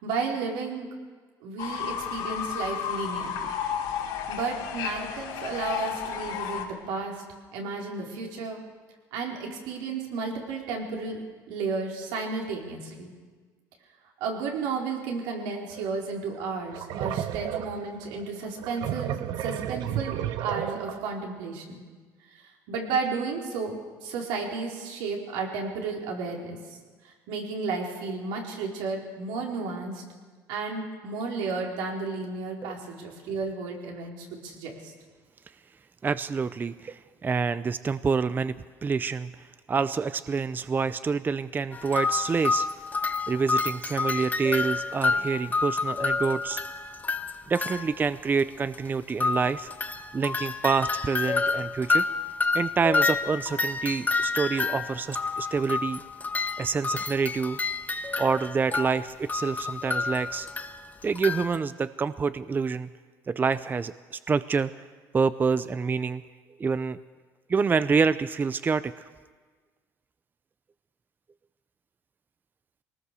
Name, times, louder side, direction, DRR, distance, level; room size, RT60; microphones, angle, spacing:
voice 1, 0.0-0.9 1.4-3.5 4.3-7.2 7.5-8.6 9.1-11.2 11.5-13.1 14.2-21.8 22.7-26.6 27.3-30.0 30.5-34.9, right 4 dB, 85° right, 0 dB, 4.5 m, -33 dB
Fowl / Bird, 1.6-6.6, left 8 dB, 85° left, 4.4 m, -32 dB
sound 1, 15.7-15.9 16.3-21.2, right 11 dB, 70° right, 1.0 m, -32 dB
voice 2, 36.0-38.6 38.8-39.3 39.7-42.7 43.3-46.6 47.5-49.7 50.1-52.1 52.5-56.0 56.6-57.6 58.2-60.5 61.0-62.9 63.3-64.7 65.1-66.2 66.6-67.0 67.5-69.1, right 5 dB, 25° right, 14 dB, 0.6 m, -27 dB
sound 2, 41.7-48.1 48.4-48.5 48.7-48.8 49.1-61.6, left 4 dB, 20° left, 1.3 m, -29 dB
22.5 x 19.0 x 6.9 m, 1.4 s
cardioid pair, 105°, 8 cm